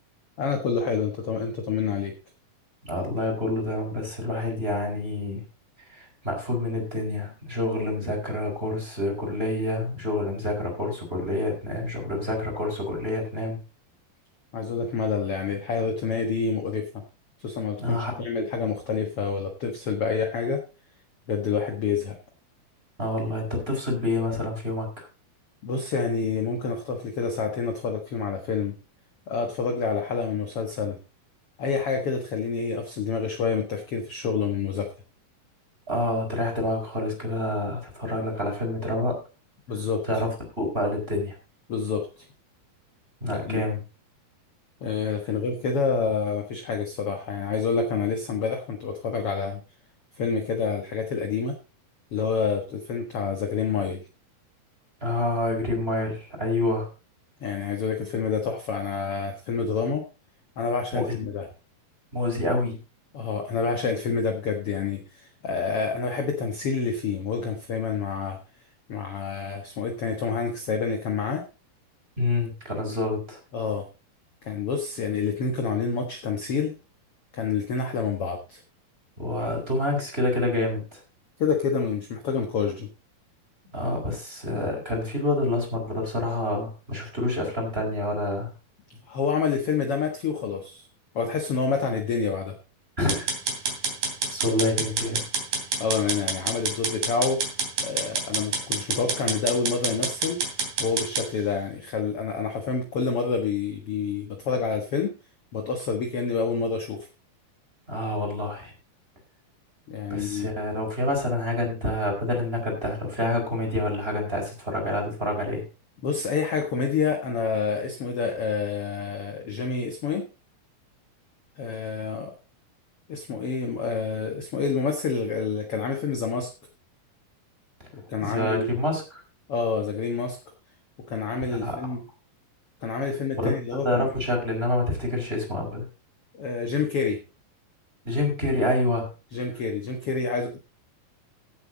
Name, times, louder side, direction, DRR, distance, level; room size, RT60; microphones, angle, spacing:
voice 1, 0.4-2.1 14.5-17.0 17.4-20.6 21.3-22.2 25.6-28.8 29.3-31.0 31.6-34.9 39.7-40.0 41.7-42.1 43.3-43.7 44.8-49.6 50.2-51.6 52.1-54.0 57.4-60.1 60.6-61.5 63.1-68.4 68.9-71.4 73.5-73.8 74.4-76.8 77.3-78.6 81.4-82.9 89.1-90.9 91.2-92.5 95.8-97.4 97.8-100.4 100.8-105.2 105.5-107.1 109.9-110.5 116.0-120.3 121.6-122.3 123.1-126.5 127.9-128.7 129.5-130.4 131.1-132.0 132.8-134.1 136.3-137.2 139.3-140.6, left 5 dB, 50° left, 4 dB, 1.9 m, -28 dB
voice 2, 2.8-5.4 5.8-13.6 17.8-18.1 23.0-25.1 35.9-39.2 40.0-40.3 40.6-41.4 43.2-43.8 55.0-56.9 60.9-61.1 62.1-62.8 72.2-73.4 79.2-81.0 83.7-88.5 93.0-93.3 94.3-95.2 107.9-108.7 110.1-115.6 128.2-129.2 131.5-132.0 133.4-133.6 133.8-135.9 138.0-139.1, left 1 dB, 15° right, 1 dB, 4.5 m, -27 dB
sound 1, 93.1-101.3, right 4 dB, 60° right, 4.6 m, -27 dB
16.0 x 8.0 x 3.9 m, 0.31 s
omnidirectional pair, 4.3 m